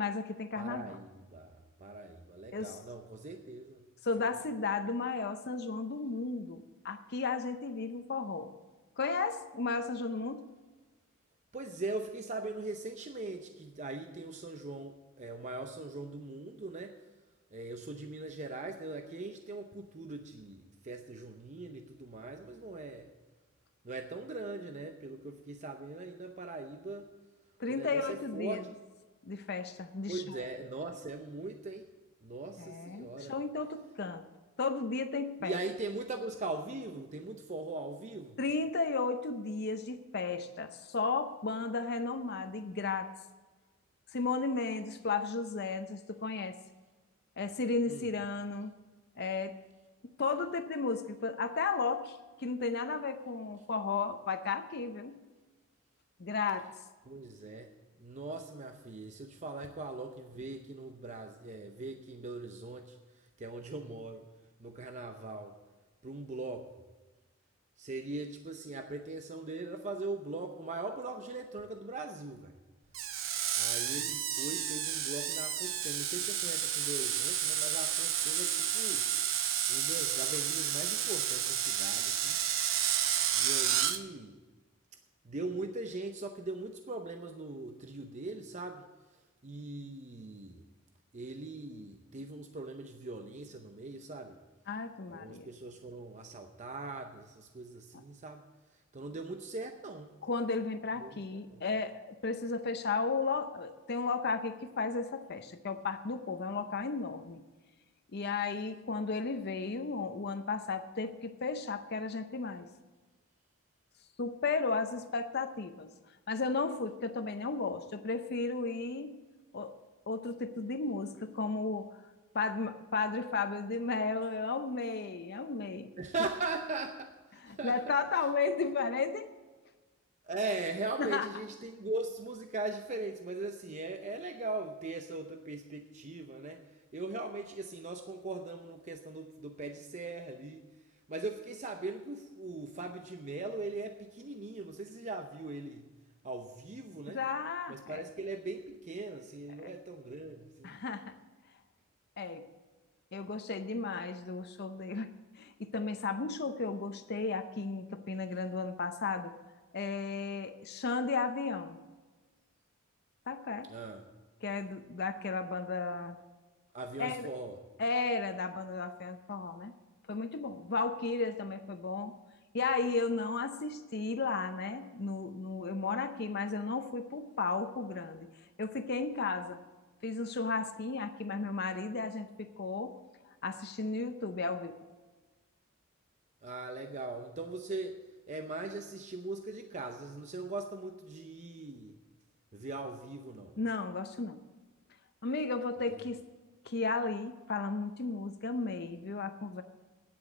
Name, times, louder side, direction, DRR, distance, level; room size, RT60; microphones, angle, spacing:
voice 1, 0.0-1.0 2.5-2.8 4.0-8.5 9.0-10.5 27.6-28.6 29.2-30.5 32.6-34.2 34.6-35.6 38.4-43.1 44.1-46.6 47.4-48.7 49.2-49.5 50.2-55.2 56.2-56.7 94.7-95.5 97.9-98.0 100.2-107.4 108.1-112.7 114.2-115.9 116.3-119.2 119.5-119.7 120.1-121.9 122.3-125.9 127.4-129.3 131.0-131.3 147.1-148.0 150.6-151.1 152.2-152.5 153.1-155.1 155.4-159.3 159.7-161.8 163.3-163.7 164.4-166.2 167.0-167.3 167.8-169.7 170.1-172.1 172.5-178.3 178.6-179.6 180.0-183.0 183.4-184.8 193.6-194.4 195.2-196.2 196.6-199.6, left 4 dB, 55° left, 9 dB, 0.7 m, -34 dB
voice 2, 0.6-3.8 11.5-17.0 17.5-23.1 23.8-27.1 27.7-28.7 30.1-31.9 32.2-33.4 35.4-38.4 47.9-48.1 57.1-57.7 58.0-64.2 64.6-65.5 66.0-66.7 67.8-72.5 73.6-79.1 79.7-82.4 83.3-84.4 85.2-88.8 89.4-90.6 91.1-94.4 95.1-98.4 98.9-100.1 101.0-101.6 126.0-127.7 130.3-136.6 136.9-140.6 141.1-145.9 146.2-147.2 147.7-150.8 163.7-164.0 166.7-167.6 186.4-188.0 188.3-192.0 192.5-193.5, right 2 dB, 35° right, 6 dB, 0.7 m, -40 dB
Screech, 72.9-84.0, right 10 dB, 75° right, 0.7 m, -31 dB
9.6 x 8.2 x 8.3 m, 1.2 s
head